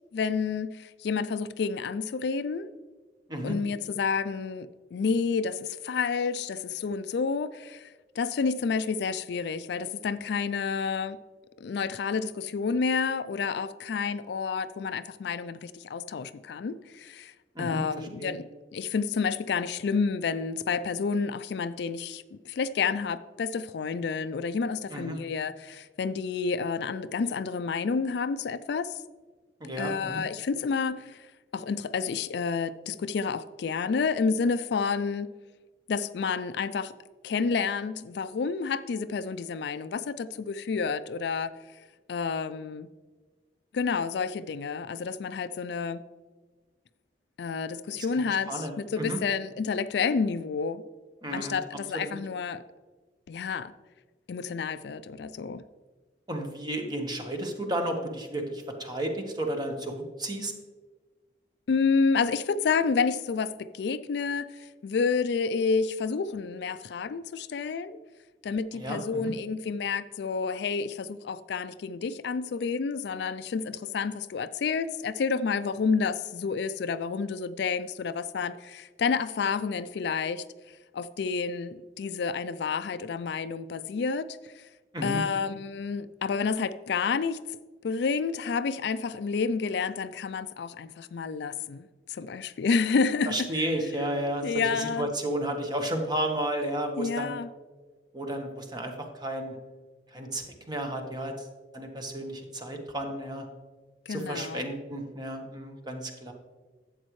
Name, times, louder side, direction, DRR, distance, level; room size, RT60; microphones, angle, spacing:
voice 1, 0.1-2.7 3.4-7.9 8.2-11.2 11.6-17.3 17.6-18.5 18.7-28.9 29.8-31.3 31.5-35.3 35.9-36.9 37.2-41.5 42.1-42.9 43.7-46.0 47.4-50.8 51.3-52.6 53.3-53.7 54.3-55.6 61.7-68.0 68.4-80.4 80.9-84.6 85.0-87.4 87.8-93.5 94.4-95.1 97.0-97.5 104.1-104.6, left 5 dB, 70° left, 14 dB, 0.4 m, -29 dB
voice 2, 17.5-18.3 24.9-25.2 29.6-30.2 48.0-49.2 51.2-51.6 51.9-52.2 56.3-60.5 68.7-69.3 84.9-85.2 93.3-97.3 98.1-99.6 100.1-101.5 101.7-103.4 104.1-106.3, right 1 dB, 25° right, 3 dB, 1.2 m, -33 dB
11.5 x 8.1 x 3.1 m, 1.3 s
head